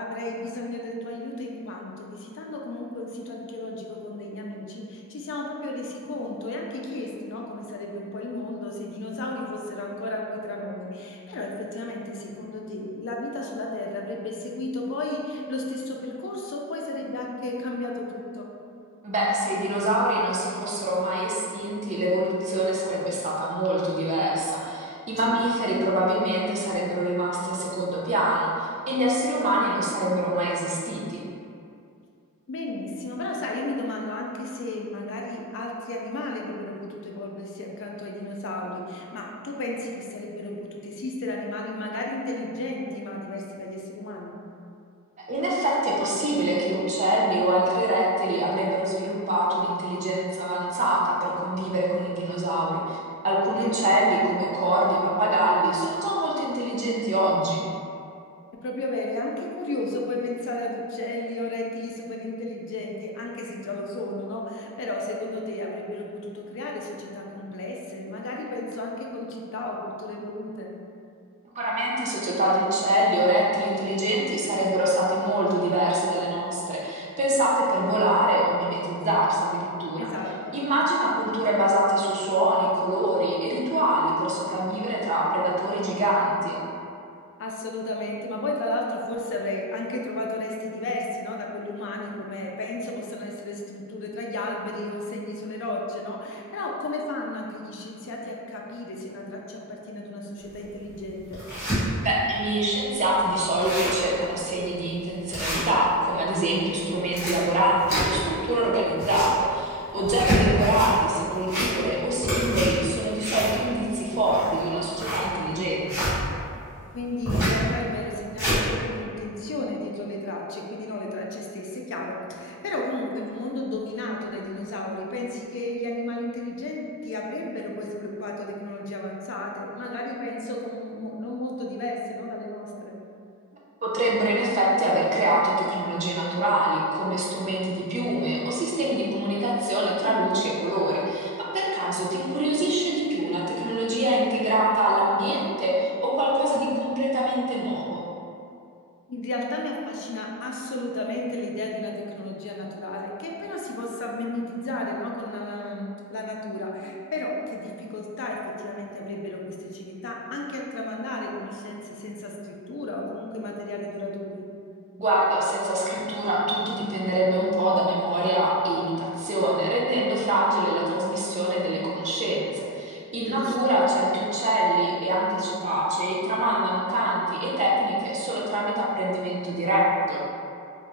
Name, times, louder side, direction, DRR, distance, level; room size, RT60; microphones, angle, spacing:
voice 1, 0.0-18.5 25.3-25.4 32.5-44.4 53.6-53.9 58.6-70.7 80.0-80.6 87.4-101.4 109.9-110.3 116.9-133.0 140.0-140.5 149.1-164.5 173.2-173.7, left 2 dB, 60° left, 0 dB, 0.4 m, -33 dB
voice 2, 19.0-31.2 45.3-53.0 53.2-57.6 71.6-80.1 80.5-86.6 102.0-116.1 133.8-148.0 165.0-180.2, right 1 dB, 35° right, -5 dB, 0.5 m, -24 dB
sound 1, 100.5-100.6 101.1-101.8 102.3-102.4 102.7-102.8 103.2-103.3 103.5-104.1 104.5-104.6 105.3-106.1 106.9-108.4 108.8-109.4 110.0-110.9 111.3-112.0 112.2-116.1 117.3-117.6 118.1-118.6, equal, 10° right, 1.1 m, -27 dB
3.4 x 2.5 x 3.0 m, 2.4 s
head